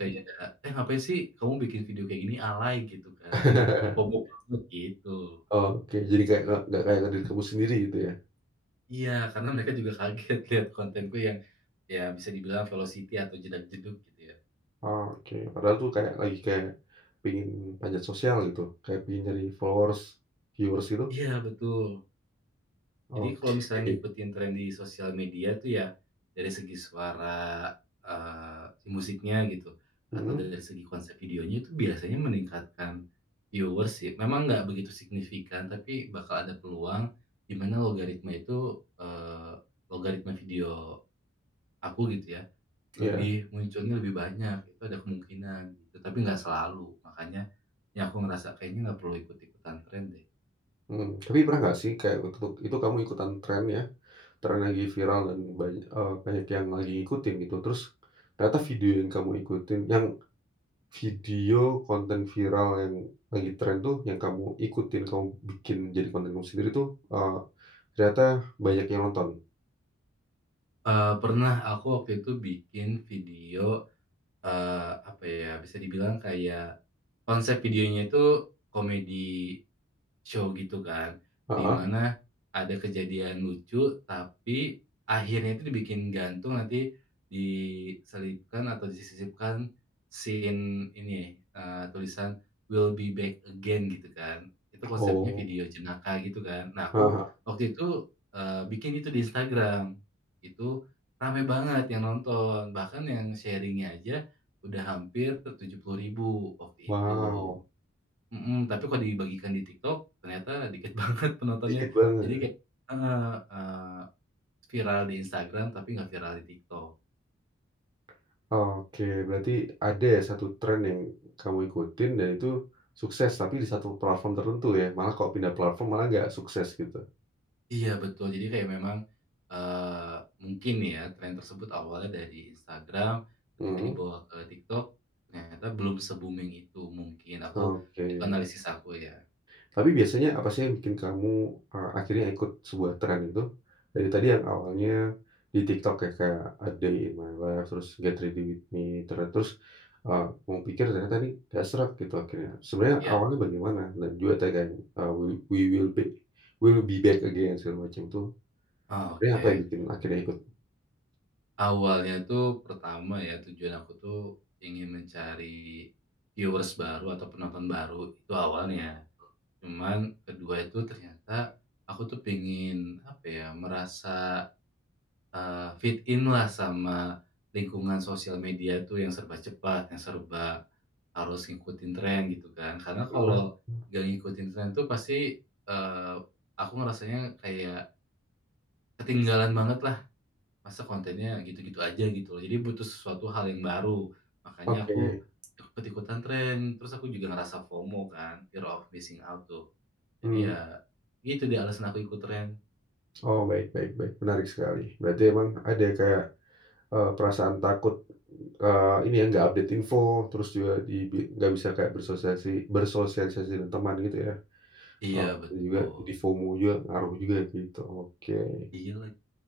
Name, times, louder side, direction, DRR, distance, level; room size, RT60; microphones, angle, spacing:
voice 1, 0.0-3.6 4.0-4.2 4.5-5.4 8.9-11.4 11.9-14.3 21.1-22.0 23.1-25.9 26.4-27.7 28.0-29.6 30.3-33.0 33.5-37.1 37.5-39.6 39.9-41.0 41.8-42.4 43.0-45.7 46.0-47.5 47.9-49.2 49.6-50.2 70.8-73.8 74.4-75.0 75.2-76.7 77.3-78.4 78.7-79.6 80.3-81.1 81.6-82.1 82.5-84.7 85.1-86.9 87.3-89.7 90.1-92.4 92.7-94.5 94.8-97.1 97.5-98.0 98.3-100.0 100.6-100.8 101.2-104.2 104.6-107.5 108.3-111.9 112.2-112.4 112.9-114.0 114.7-116.4 116.7-116.9 127.7-129.0 129.5-133.2 133.8-134.8 135.3-137.7 138.2-139.2 153.0-153.2 158.9-159.6 161.6-164.3 164.6-165.8 166.4-169.0 169.6-171.5 171.9-174.4 175.3-177.1 177.5-180.6 181.1-183.5 183.9-185.3 185.7-186.2 186.6-187.8 189.0-190.0 190.6-194.1 194.6-195.1 195.6-199.6 200.2-200.8 201.2-202.6 215.0-216.0 218.7-219.1, right 1 dB, 75° right, 3 dB, 1.9 m, -32 dB
voice 2, 3.3-4.0 5.5-8.1 14.8-16.7 17.2-20.1 20.6-21.1 23.1-23.3 23.9-24.0 30.1-30.4 43.0-43.2 50.9-57.9 58.4-60.1 60.9-67.4 68.0-69.3 81.5-81.8 94.9-95.4 96.9-97.2 106.9-107.6 111.8-112.3 118.5-121.1 121.4-122.6 123.1-126.9 133.6-134.0 137.5-138.4 139.8-143.5 143.9-145.1 145.5-156.1 156.6-158.3 159.2-160.2 183.1-183.4 194.7-195.1 200.2-200.5 203.2-206.2 206.9-207.9 208.4-214.3 214.8-214.9 215.1-218.7, right 1 dB, 20° right, -1 dB, 1.2 m, -28 dB
5.8 x 2.5 x 3.5 m, 0.23 s
head